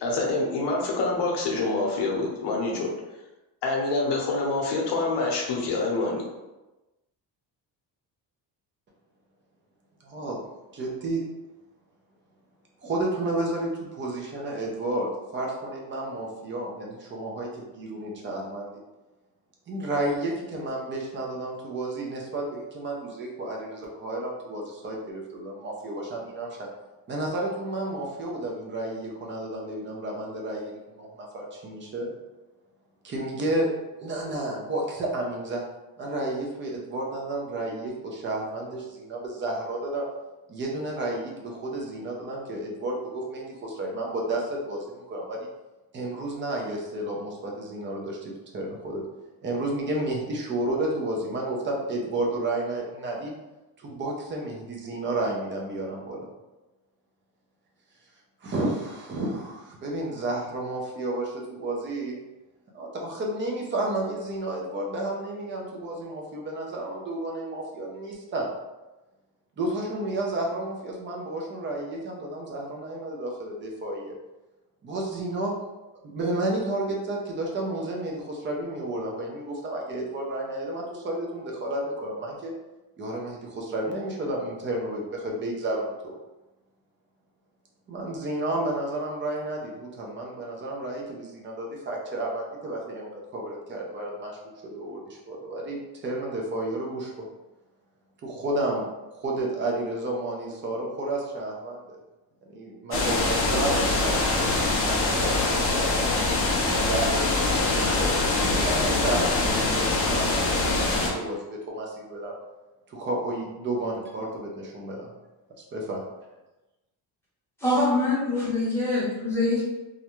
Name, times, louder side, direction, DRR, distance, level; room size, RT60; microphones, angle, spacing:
voice 1, 0.0-2.9 3.6-6.2, left 3 dB, 75° left, -1 dB, 0.7 m, -26 dB
voice 2, 10.0-10.4 10.7-11.2 12.8-18.7 19.7-26.5 27.1-32.1 33.0-33.7 34.0-35.6 36.0-40.1 40.5-45.5 45.9-49.0 49.4-53.3 53.8-56.3 58.4-62.2 62.7-68.5 69.6-74.2 74.8-75.6 76.0-82.5 83.0-86.1 87.9-97.1 98.2-98.8 99.1-102.0 102.5-107.2 107.7-108.1 108.4-112.3 112.9-115.1 115.7-116.0, right 1 dB, 30° right, -1 dB, 0.4 m, -31 dB
sound 1, 102.9-111.1, left 2 dB, 35° left, 0.4 m, -24 dB
voice 3, 117.6-119.6, left 2 dB, 5° left, -9 dB, 0.7 m, -24 dB
2.4 x 2.1 x 2.9 m, 1.0 s
cardioid pair, 175°, 42 cm